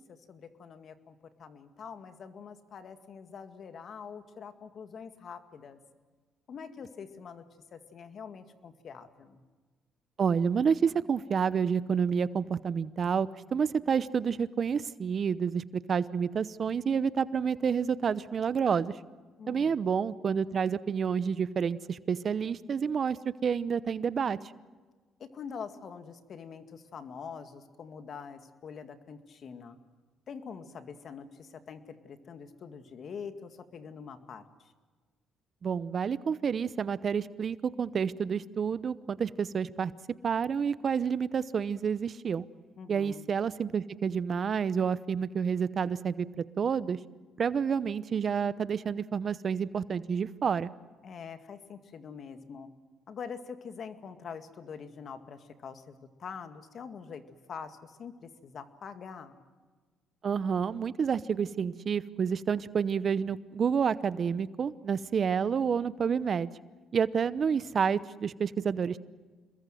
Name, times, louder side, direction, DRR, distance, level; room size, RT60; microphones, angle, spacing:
voice 1, 0.1-5.8 6.5-7.4 7.7-9.4 19.4-19.9 25.2-29.8 30.3-34.4 42.8-43.3 51.0-52.7 53.1-57.2 57.5-59.4, left 6 dB, 55° left, 9 dB, 2.1 m, -44 dB
voice 2, 10.2-18.9 19.5-24.4 35.6-39.9 40.2-42.4 42.9-47.0 47.4-50.7 60.2-66.5 66.9-69.0, right 6 dB, 50° right, 16 dB, 0.8 m, -29 dB
27.0 x 21.5 x 7.8 m, 1.4 s
cardioid pair, 80°, 0 cm